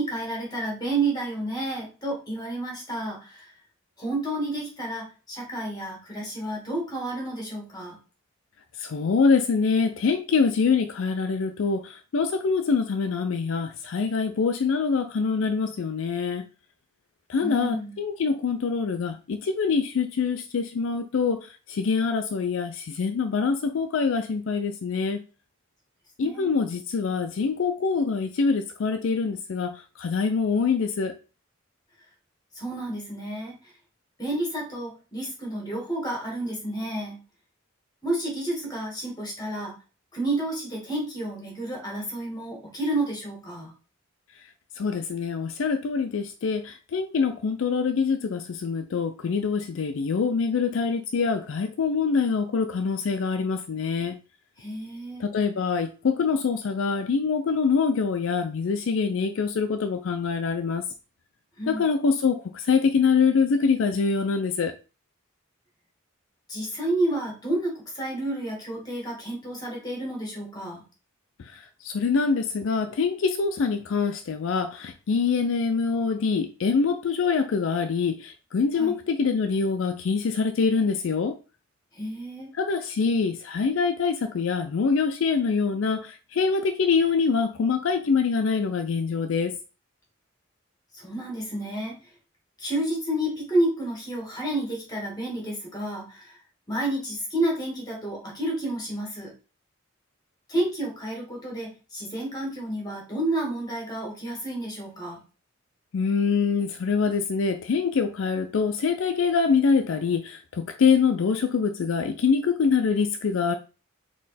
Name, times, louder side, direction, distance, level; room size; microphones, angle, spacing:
voice 1, 0.0-3.5 4.0-8.0 17.4-18.0 26.2-26.5 32.6-33.6 34.2-37.2 38.0-39.8 40.1-43.7 54.6-55.2 61.6-61.9 66.5-70.8 78.8-78.9 81.9-82.5 90.9-92.0 92.6-96.3 96.7-99.3 100.5-105.2, right 1 dB, 20° left, 1.9 m, -30 dB
voice 2, 8.8-16.5 17.3-25.2 26.2-31.1 44.8-54.2 55.2-60.8 61.7-64.8 71.4-81.4 82.5-89.6 105.9-113.5, left 5 dB, 65° left, 0.4 m, -25 dB
4.2 x 2.9 x 4.1 m
head